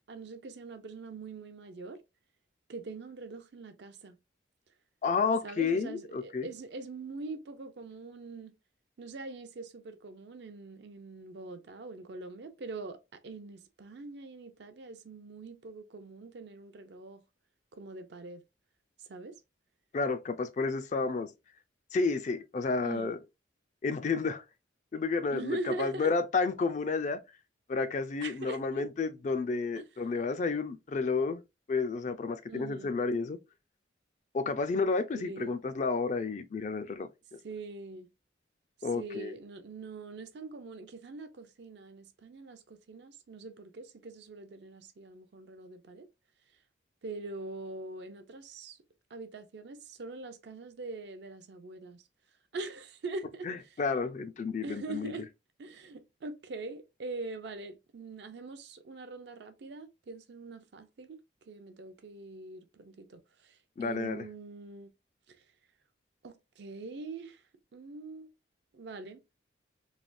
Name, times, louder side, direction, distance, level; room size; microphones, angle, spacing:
voice 1, 0.1-2.0 2.7-4.2 5.4-8.5 9.0-13.0 13.2-17.2 17.7-18.4 19.1-19.3 22.8-23.1 25.3-26.1 28.2-28.8 29.8-29.9 32.5-32.9 35.1-35.6 37.4-38.1 38.9-46.1 47.0-48.8 49.1-52.0 52.5-53.5 54.6-55.3 55.6-61.2 61.5-64.9 65.3-65.4 66.2-67.4 67.7-68.3 68.7-69.2, right 3 dB, 60° right, 0.4 m, -43 dB
voice 2, 5.0-6.5 19.9-21.3 21.9-23.2 23.8-24.4 24.9-27.2 27.7-31.4 31.7-33.4 34.3-37.1 38.8-39.4 53.4-55.1 63.8-64.3, left 4 dB, 40° left, 0.3 m, -31 dB
3.2 x 2.2 x 2.5 m
head